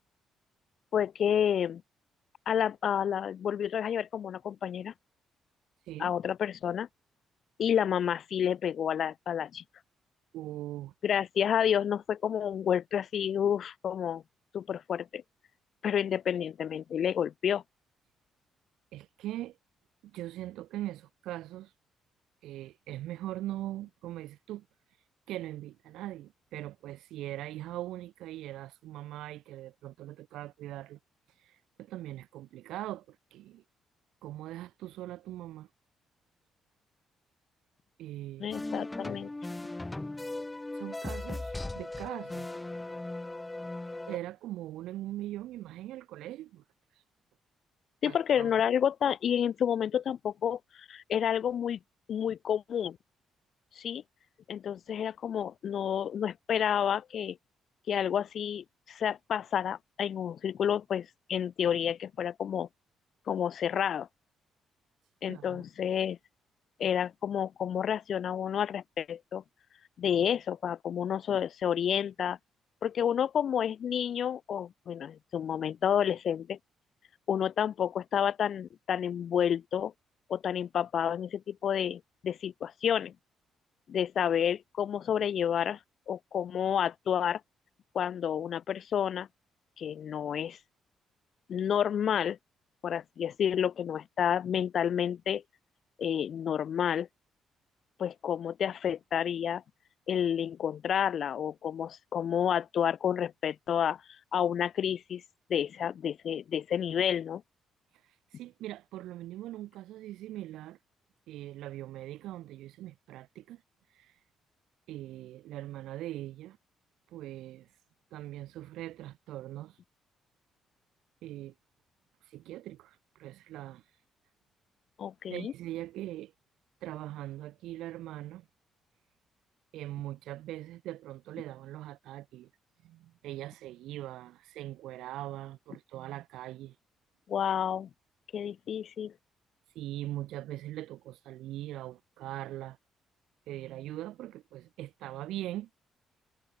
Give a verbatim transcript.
fue que a la, a la volví otra vez a llevar como una compañera, a Sí. otra persona, y la mamá sí le pegó a la, a la chica. Uh, Gracias a Dios no fue como un golpe así, uff, como súper fuerte, pero independientemente le golpeó. es que yo siento que en esos casos eh, es mejor no, como dices tú, que no invita a nadie. Pero pues si era hija única y era su mamá y que de pronto le tocaba cuidarlo, pues también es complicado porque ¿cómo dejas tú sola a tu mamá? Eh, Exactamente. son casos de casos. Era como uno en un millón y más en el colegio, porque pues Sí, porque no hasta, era algo tan, y en su momento tampoco era algo muy, muy común, ¿sí? Entonces era como, no, no esperaba que, que algo así se pasara en un círculo, pues en teoría que fuera como, como cerrado. claro, Entonces era como cómo reacciona uno al respecto de eso, para cómo uno se, se orienta, porque uno como es niño, o bueno, en su momento adolescente, uno tampoco estaba tan, tan envuelto o tan empapado en ese tipo de, de situaciones, de saber cómo sobrellevar o cómo actuar cuando una persona que no es normal, por así decirlo, que no está mentalmente eh, normal, pues cómo te afectaría el encontrarla o cómo, cómo actuar con respecto a, a una crisis de, esa, de, ese, de ese nivel, ¿no? sí, mira, por lo mínimo en un caso así similar, eh, la biomédica donde yo hice mis prácticas, eh, la hermana de ella, pues también sufre de trastornos eh, psiquiátricos. Pues la, Ok, me dice ella que trabajando aquí la hermana, eh, muchas veces de pronto le daban los ataques. Ella se iba, se encueraba por toda la calle. wow, qué difícil. Sí, muchas veces le tocó salir a buscarla, pedir ayuda porque pues estaba bien,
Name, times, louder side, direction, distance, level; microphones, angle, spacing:
voice 1, 0.9-1.8 2.5-4.9 6.0-6.9 7.6-9.6 11.0-14.2 14.5-15.2 15.8-17.6 38.4-39.3 48.0-51.8 52.1-53.0 53.8-54.0 54.5-57.4 57.9-62.7 63.3-64.1 65.2-66.2 66.8-69.4 70.0-72.4 72.8-76.6 77.3-79.9 80.3-83.1 83.9-85.8 86.1-87.4 87.9-89.3 89.8-90.6 91.5-92.4 92.8-95.4 96.0-97.1 98.0-99.6 100.1-104.0 104.3-105.2 105.5-107.4 125.0-125.5 137.3-137.9 138.3-139.1, left 9 dB, 60° left, 0.3 m, -30 dB
voice 2, 10.3-10.9 18.9-19.6 20.0-21.7 22.4-24.7 25.3-31.0 31.4-31.5 31.8-33.6 34.2-35.7 38.0-38.5 40.8-42.5 44.1-46.6 48.0-48.5 65.3-65.6 108.3-110.8 111.3-113.6 113.9-114.1 114.9-116.6 117.1-117.7 118.1-119.8 121.2-121.5 122.3-123.8 125.3-126.3 126.8-128.5 129.7-132.5 132.8-136.7 139.7-142.8 143.5-145.7, right 14 dB, 90° right, 1.1 m, -41 dB
sound 1, 38.5-44.2, left 2 dB, 15° left, 1.2 m, -38 dB
cardioid pair, 90°, 0 cm